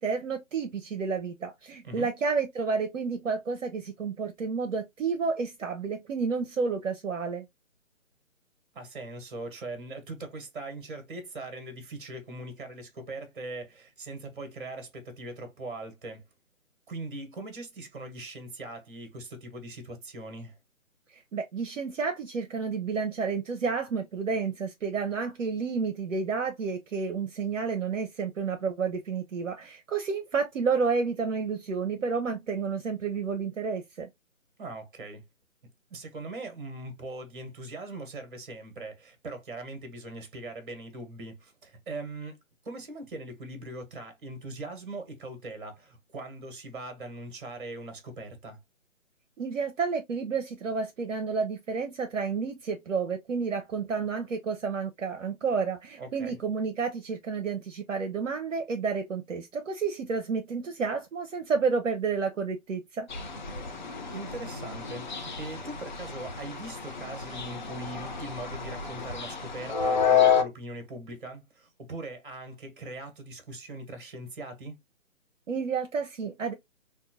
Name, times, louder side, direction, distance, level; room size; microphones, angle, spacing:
voice 1, 0.0-7.5 21.1-34.1 49.4-63.1 75.5-76.5, right 5 dB, 70° right, 0.7 m, -30 dB
voice 2, 8.7-16.2 16.9-20.5 34.6-35.2 35.9-42.4 42.6-48.6 56.0-56.4 64.1-74.8, right 2 dB, 40° right, 1.2 m, -41 dB
sound 1, 63.1-70.4, left 7 dB, 35° left, 0.6 m, -29 dB
3.7 x 2.2 x 2.7 m
figure-of-eight pair, 145°, 40 cm